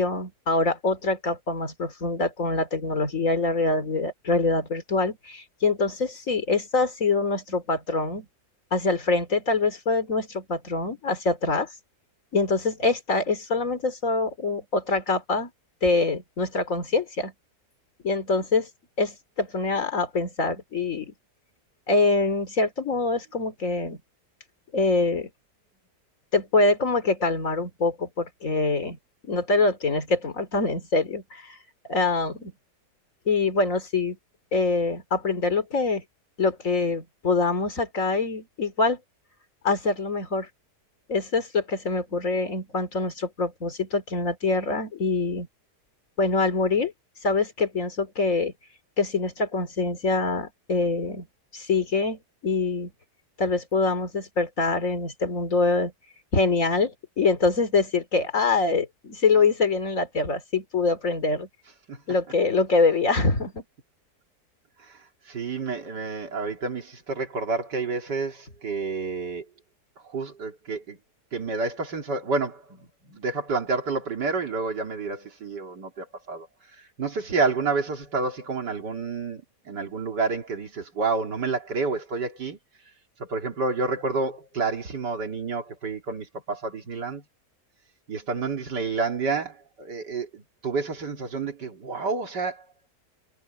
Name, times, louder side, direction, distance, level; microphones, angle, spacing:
voice 1, 0.0-8.3 8.7-11.7 12.3-15.5 15.8-17.3 18.0-18.7 19.0-21.1 21.9-24.0 24.7-25.3 26.3-29.0 29.2-31.6 31.9-32.5 33.3-34.2 34.5-36.0 36.4-39.0 39.6-40.5 41.1-45.5 46.2-46.9 47.2-48.5 49.0-51.3 51.5-52.9 53.4-55.9 56.3-61.5 62.1-63.6, left 3 dB, 50° left, 3.3 m, -24 dB
voice 2, 65.3-69.4 70.1-71.0 71.3-72.6 73.1-76.5 77.0-82.6 83.3-87.2 88.1-92.6, right 4 dB, 85° right, 3.3 m, -29 dB
omnidirectional pair, 1.8 m